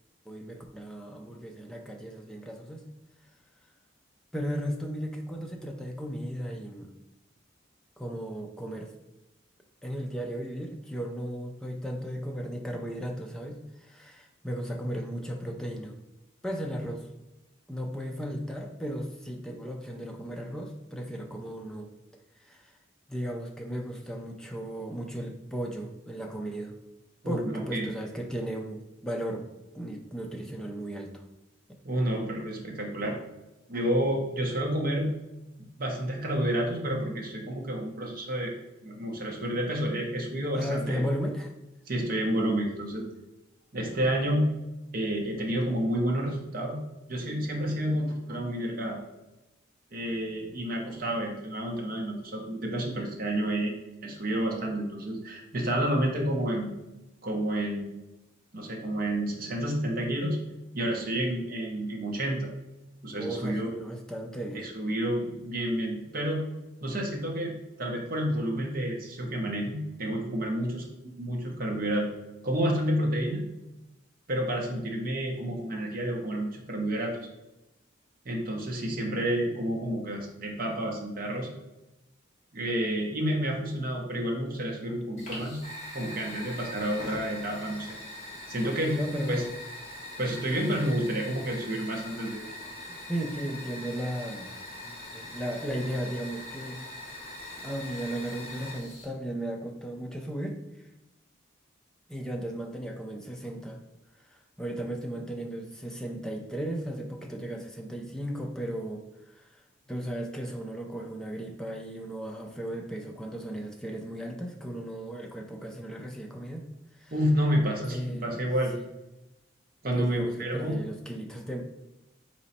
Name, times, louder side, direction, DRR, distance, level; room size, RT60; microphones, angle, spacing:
voice 1, 0.3-2.9 4.3-6.9 8.0-8.9 9.8-16.0 16.4-17.1 17.7-21.9 22.4-22.8 23.1-26.7 27.3-29.4 29.7-31.1 31.7-31.8 40.5-41.5 63.2-64.6 88.9-89.6 93.1-94.6 94.8-96.8 97.6-100.9 102.1-103.8 104.3-116.6 116.9-117.1 117.9-118.9 119.9-121.6, equal, 5° left, 2 dB, 0.4 m, -35 dB
voice 2, 27.2-27.9 31.8-33.2 33.7-35.1 35.8-38.5 38.8-41.0 41.9-43.0 43.7-44.5 44.9-46.8 47.1-49.0 49.9-53.7 54.0-56.8 57.2-57.9 58.5-60.4 60.7-62.5 63.0-63.7 64.5-66.5 66.8-70.8 71.2-72.1 72.4-73.4 74.3-77.3 78.2-81.5 82.5-85.6 85.9-88.0 88.5-89.0 89.3-89.4 90.2-92.4 117.1-118.7 119.8-120.8, right 1 dB, 45° right, 0 dB, 0.8 m, -29 dB
Fire, 85.2-99.0, left 1 dB, 35° left, 1.2 m, -42 dB
4.0 x 3.0 x 4.2 m, 0.97 s
head